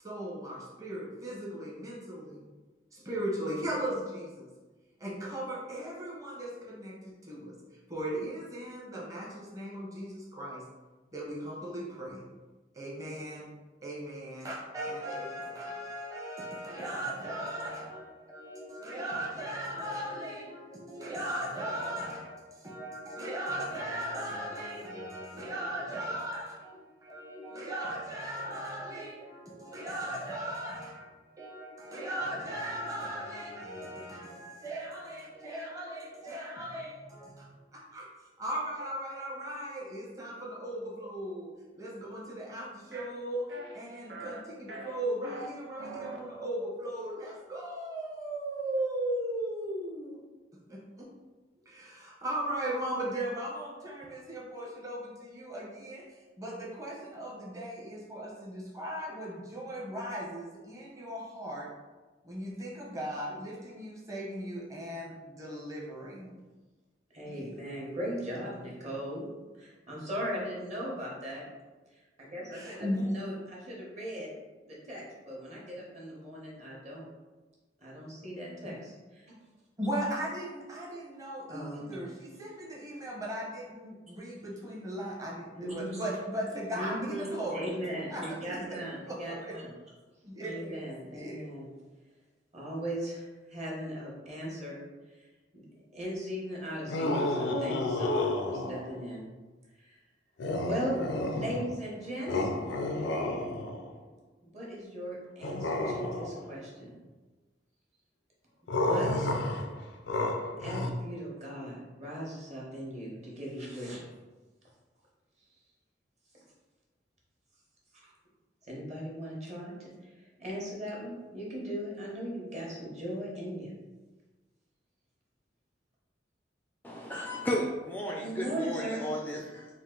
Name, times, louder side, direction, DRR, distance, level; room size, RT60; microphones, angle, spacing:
voice 1, 0.0-2.4 2.9-4.5 5.0-7.5 7.9-10.6 11.1-12.2 12.7-13.5 13.8-38.1 38.4-43.5 43.7-50.2 50.7-51.1 51.7-56.0 56.4-61.7 62.2-66.3 67.3-67.6 72.5-73.2 78.6-78.7 79.8-87.7 88.1-88.6 89.1-89.6 90.2-91.4, right 1 dB, 20° right, -4 dB, 0.8 m, -37 dB
sound 1, 42.9-43.1 43.5-43.8 44.1-44.4 44.7-45.5 45.8-46.2, right 3 dB, 80° right, 0.6 m, -42 dB
voice 2, 67.1-69.3 69.5-71.5 72.2-74.3 74.7-77.0 77.8-79.3 81.5-82.0 85.5-86.0 86.7-89.7 90.4-91.7 92.5-94.8 95.2-95.3 95.5-95.6 95.9-99.3 99.8-100.0 100.6-101.0 101.3-102.5 104.4-106.9 108.8-109.4 110.6-114.1 117.9-118.1 118.6-119.9 120.4-123.7 128.1-129.0, equal, 40° right, -4 dB, 1.2 m, -38 dB
sound 2, 96.9-99.0 100.4-101.8 102.3-103.9 105.4-106.5 108.7-110.9, left 2 dB, 90° left, 0.4 m, -31 dB
voice 3, 126.8-129.7, equal, 10° left, -2 dB, 0.3 m, -34 dB
3.6 x 2.5 x 3.8 m, 1.2 s
head